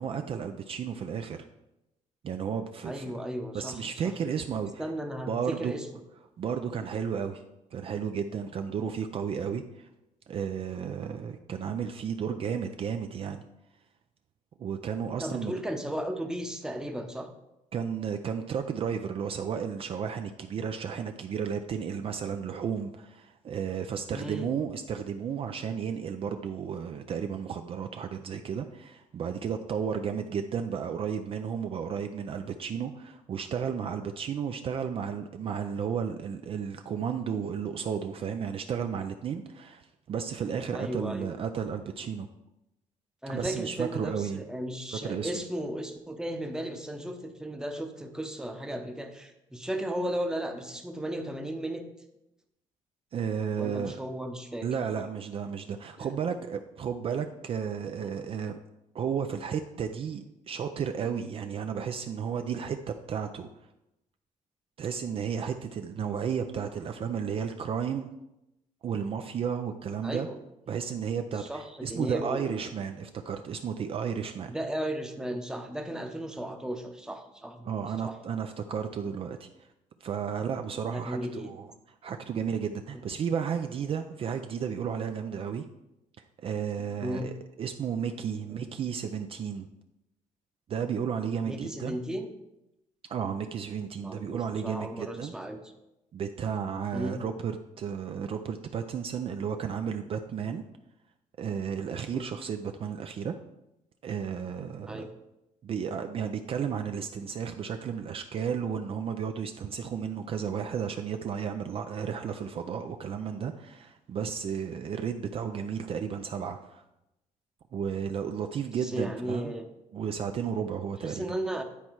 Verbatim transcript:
هو قتل الباتشينو في الاخر، يعني هو في في- ايوه ايوه، بس مش صح فاكر صح. اسمه قوي. استنى انا هفتكر برضو اسمه. برضو كان حلو قوي، كان حلو جدا، كان دوره فيه قوي قوي. آه كان عامل فيه دور جامد جامد يعني. وكانوا انت اصلا بتقول مك... كان سواق اتوبيس تقريبا، صح؟ كان كان تراك درايفر، اللي هو سواق الشواحن الكبيره، الشاحنه الكبيره اللي هي بتنقل مثلا لحوم. آه امم. فاستخدموه استخدموه عشان ينقل برضو آه تقريبا مخدرات وحاجات زي كده. بعد كده اتطور جامد جدا، بقى قريب منهم وبقى قريب من الباتشينو. واشتغل مع الباتشينو واشتغل مع ال... مع اللي هو ال... ال... الكوماندو اللي قصاده، فاهم يعني، اشتغل مع الاتنين. بس في الاخر ايوه قتل ايوه، قتل الباتشينو. انا بس فاكر مش الفيلم فاكره ده، بس قوي، مش مش فاكر اسمه. اسمه اسمه تايه من بالي، بس انا شفت الفيلم ده، شفت القصه حاجه قبل كده. مش فاكر هو ده ولا لا، بس اسمه ثمانية وثمانين مينت، ولا مش آه هو، مش فاكر. لا لا، مش ده مش ده، خد بالك خد بالك. آه آه آه هو في الحتة دي شاطر قوي، يعني انا بحس ان هو دي الحتة بتاعته. تحس ان هي حتة النوعية بتاعت الافلام اللي هي الكرايم والمافيا والكلام ده. ايوه بحس ان هي بتاعته. صح، اسمه ذا دينيرو. ايرش مان، افتكرت اسمه ذا ايرش مان. ده ايرش مان، صح، ده كان ألفين وسبعتاشر، صح صح اه انا صح. انا افتكرته دلوقتي. فلا ده بصراحة كان جديد. حاجته حاجته جميلة جدا. بس في بقى حاجة جديدة، في حاجة جديدة بيقولوا عليها جامدة قوي. آه مم. اسمه ميكي ميكي سبعتاشر. ده بيقولوا عليه جامد ميكي جدا. سبعتاشر. اه ميكي سبعتاشر ده اه بيقولوا عليه بصراحه جامد اول مره جدا. اسمع عنه. بتاع مم. روبرت آه روبرت باتنسون، اللي هو كان عامل باتمان آه الأخير، شخصية باتمان الأخيرة. آه ايوه. بي يعني بيتكلم عن الاستنساخ بشكل من الأشكال، وإن هما بيقعدوا يستنسخوا منه كذا واحد عشان يطلع يعمل لا- رحلة في الفضاء وكلام من ده. بس آه الريت بتاعه جميل، تقريبا سبعة، ولطيف بس جدا، فاهم. يعني وساعتين وربع هو تحس ان تقريبا. انا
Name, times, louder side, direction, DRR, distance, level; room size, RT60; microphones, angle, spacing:
voice 1, 0.0-1.4 2.2-3.1 3.5-4.8 5.3-5.7 6.4-7.4 7.7-9.9 10.3-13.4 14.6-15.6 17.7-42.3 43.3-44.4 44.9-45.3 53.1-54.0 54.6-58.6 58.9-63.5 64.8-68.2 68.8-70.3 70.7-74.5 77.6-79.5 80.0-81.7 82.0-85.7 86.4-89.7 90.7-92.0 93.1-95.3 96.1-100.6 101.4-103.4 104.0-105.1 105.6-116.8 117.7-119.5 119.9-121.3, right 7 dB, 45° right, 6 dB, 0.4 m, -33 dB
voice 2, 2.8-4.1 4.8-6.0 15.2-17.3 24.1-24.6 40.7-41.3 43.2-51.9 53.6-54.7 56.0-56.1 70.0-70.4 71.3-72.7 74.5-77.7 78.0-78.2 80.9-81.5 86.8-87.3 88.4-88.5 91.5-92.3 94.0-95.7 96.9-97.2 102.1-102.2 104.9-105.1 118.8-119.7 121.0-121.6, right 1 dB, 5° right, 5 dB, 0.8 m, -35 dB
9.9 x 4.2 x 4.6 m, 0.89 s
cardioid pair, 135°, 14 cm